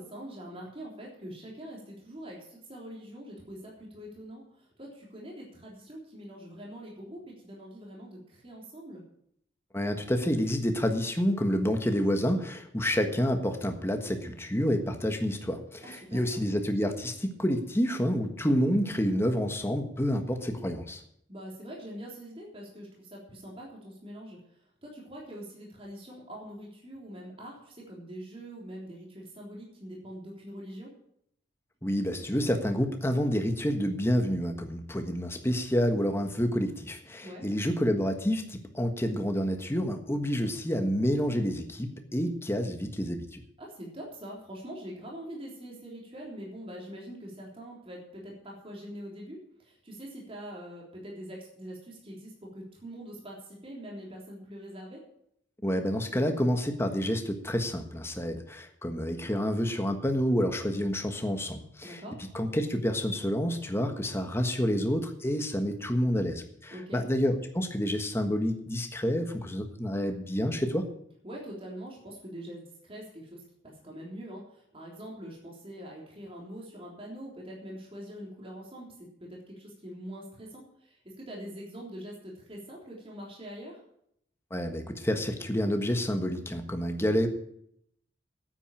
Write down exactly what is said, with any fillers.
J'ai remarqué en fait que chacun restait toujours avec ceux de sa religion. J'ai trouvé ça plutôt étonnant. Toi, tu connais des traditions qui mélangent vraiment les groupes et qui donnent envie vraiment de créer ensemble? Ouais, tout à fait. Il existe des traditions comme le banquet des voisins où chacun apporte un plat de sa culture et partage une histoire. Ah, Il y a super. aussi des ateliers artistiques collectifs hein, où tout le monde crée une œuvre ensemble, peu importe ses croyances. Bah, c'est vrai que j'aime bien ces idées parce que je trouve ça plus sympa quand on se mélange. Toi, tu crois qu'il y a aussi des traditions hors nourriture ou même art, tu sais, comme des jeux ou même des rituels symboliques qui ne dépendent d'aucune religion? Oui, bah, si tu veux, certains groupes inventent des rituels de bienvenue, hein, comme une poignée de main spéciale ou alors un vœu collectif. Et Ouais. les jeux collaboratifs, type enquête grandeur nature, ben, obligent aussi à mélanger les équipes et cassent vite les habitudes. Ah, c'est top ça. Franchement, j'ai grave envie d'essayer ces rituels, mais bon, bah, j'imagine que certains peuvent être peut-être parfois gênés au début. Tu sais si tu as peut-être des, ax- des astuces qui existent pour que tout le monde ose participer, même les personnes plus réservées? Ouais, bah dans ce cas-là, commencer par des gestes très simples, hein, ça aide, comme euh, écrire un vœu sur un panneau ou alors choisir une chanson ensemble. Et D'accord. puis quand quelques personnes se lancent, tu vas voir que ça rassure les autres et ça met tout le monde à l'aise. Ok. Bah, d'ailleurs, tu penses que des gestes symboliques discrets fonctionneraient bien chez toi? Ouais, totalement. Je pense que des gestes discrets, c'est quelque chose qui passe quand même mieux, hein. Par exemple, je pensais à écrire un mot sur un panneau, peut-être même choisir une couleur ensemble. C'est peut-être quelque chose qui est moins stressant. Est-ce que tu as des exemples de gestes très simples qui ont marché ailleurs? Ouais, bah écoute, faire circuler un objet symbolique, hein, comme un galet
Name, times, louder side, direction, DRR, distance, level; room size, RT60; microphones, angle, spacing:
voice 1, 0.0-9.0 15.8-16.4 21.3-24.4 24.8-30.9 37.2-37.5 43.6-55.0 61.8-62.2 66.7-67.0 71.2-78.9 79.2-83.8, equal, 30° right, -3 dB, 3.6 m, -44 dB
voice 2, 9.7-21.0 31.8-43.4 55.6-62.0 62.3-70.9 84.5-87.3, equal, 15° left, 5 dB, 1.4 m, -28 dB
9.3 x 9.2 x 8.9 m, 0.71 s
head